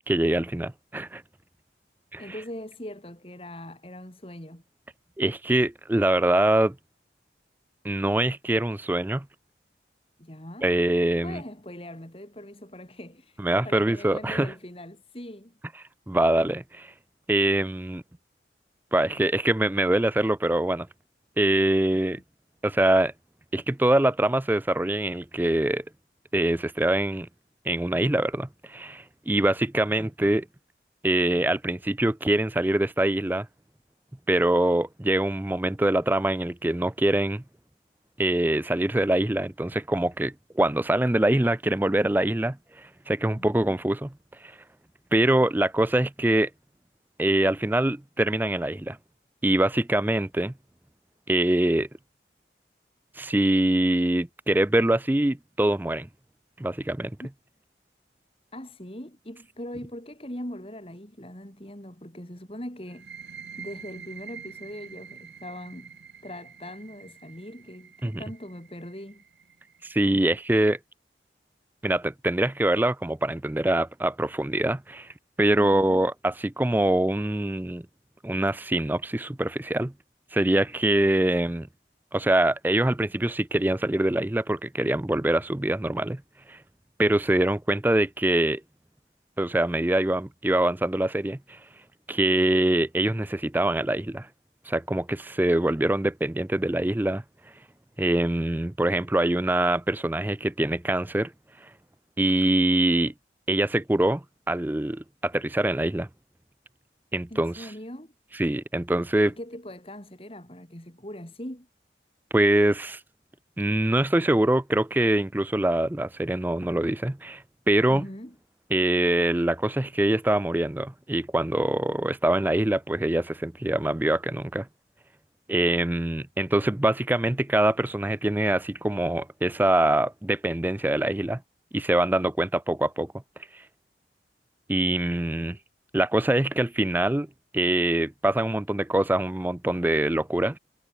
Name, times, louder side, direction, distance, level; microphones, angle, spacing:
voice 1, 0.1-1.2 2.1-2.2 5.2-6.8 7.8-9.3 10.6-11.4 13.4-14.5 16.1-16.9 17.3-18.0 18.9-20.9 21.4-22.2 22.6-23.1 23.5-25.8 26.3-27.3 27.7-30.5 31.0-33.5 34.3-37.4 38.2-44.1 45.1-46.5 47.2-49.0 49.4-50.5 51.3-51.9 53.2-56.1 56.6-57.1 68.0-68.2 69.8-70.8 71.8-75.1 75.4-77.8 78.2-79.9 80.3-81.7 82.1-86.2 86.5-86.6 87.0-88.6 89.4-91.6 92.1-94.3 94.7-97.2 98.0-101.3 102.2-103.1 103.5-106.1 107.1-107.7 108.4-109.3 112.3-113.0 113.6-118.0 118.7-124.7 125.5-131.4 131.7-133.1 133.5-133.6 134.7-135.6 135.9-137.3 137.5-140.6, right 1 dB, 10° right, 0.4 m, -24 dB
voice 2, 2.2-4.6 10.2-10.7 11.2-15.5 21.9-22.0 43.3-43.8 57.2-57.3 58.5-63.1 63.6-66.0 66.2-69.2 75.6-76.1 107.3-108.1 109.3-111.7 117.9-118.4, left 1 dB, 30° left, 3.5 m, -41 dB
sound 1, 62.9-70.3, right 6 dB, 75° right, 2.4 m, -46 dB
head